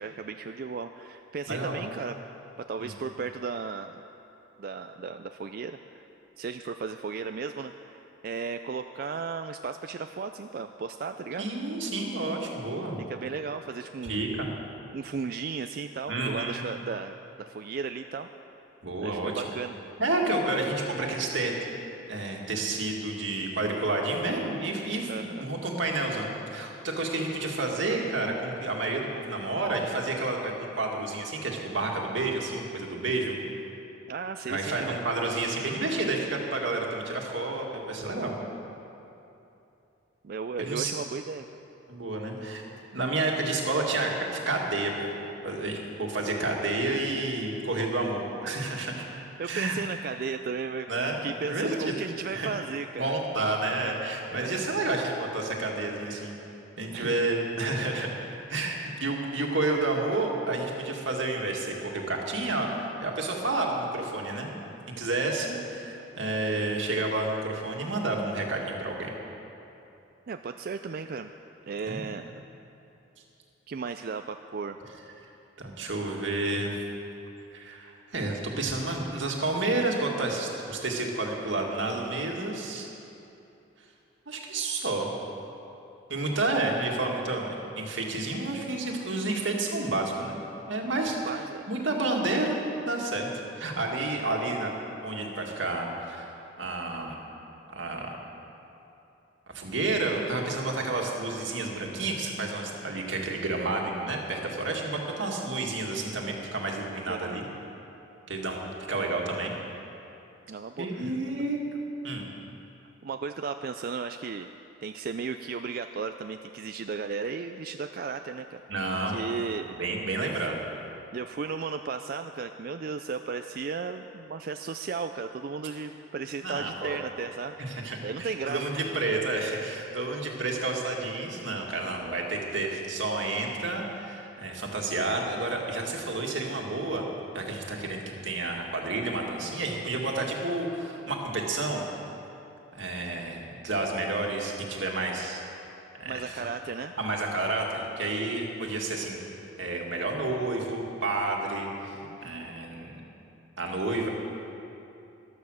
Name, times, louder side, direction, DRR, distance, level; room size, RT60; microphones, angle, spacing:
voice 1, 0.0-2.2 2.7-4.0 4.6-6.0 6.4-11.5 13.1-14.6 14.9-18.3 19.0-19.8 25.1-25.5 34.1-35.0 40.2-41.5 49.1-50.9 51.2-53.2 54.4-54.7 56.9-57.2 70.3-71.3 71.6-72.4 73.7-74.8 91.3-91.6 107.1-107.4 110.5-111.2 113.0-114.5 114.8-118.6 119.1-119.7 120.2-120.5 121.1-127.6 128.0-128.8 146.1-146.9 152.0-152.2, right 5 dB, 50° right, 7 dB, 0.4 m, -35 dB
voice 2, 1.5-1.8 2.8-2.9 11.4-13.0 14.0-14.5 16.1-16.6 18.8-19.3 20.0-21.5 22.1-33.4 34.5-38.3 40.6-40.9 41.9-42.6 42.9-49.0 49.4-49.8 50.9-51.2 51.5-51.7 52.3-52.5 53.0-56.4 56.8-58.1 58.5-64.5 65.0-69.1 71.8-72.1 75.6-76.8 77.5-82.9 84.3-85.1 86.1-90.4 90.7-91.2 91.7-92.6 92.9-93.3 93.5-94.7 95.0-97.2 97.7-98.2 99.5-107.5 108.3-108.6 108.9-109.6 110.8-111.7 112.0-112.3 118.7-119.2 119.7-120.5 126.4-127.0 127.7-137.1 137.3-141.9 142.7-145.4 146.0-146.5 147.0-149.2 149.6-153.0 153.6-154.1, right 2 dB, 85° right, 0 dB, 2.0 m, -30 dB
14.0 x 12.0 x 6.4 m, 2.9 s
head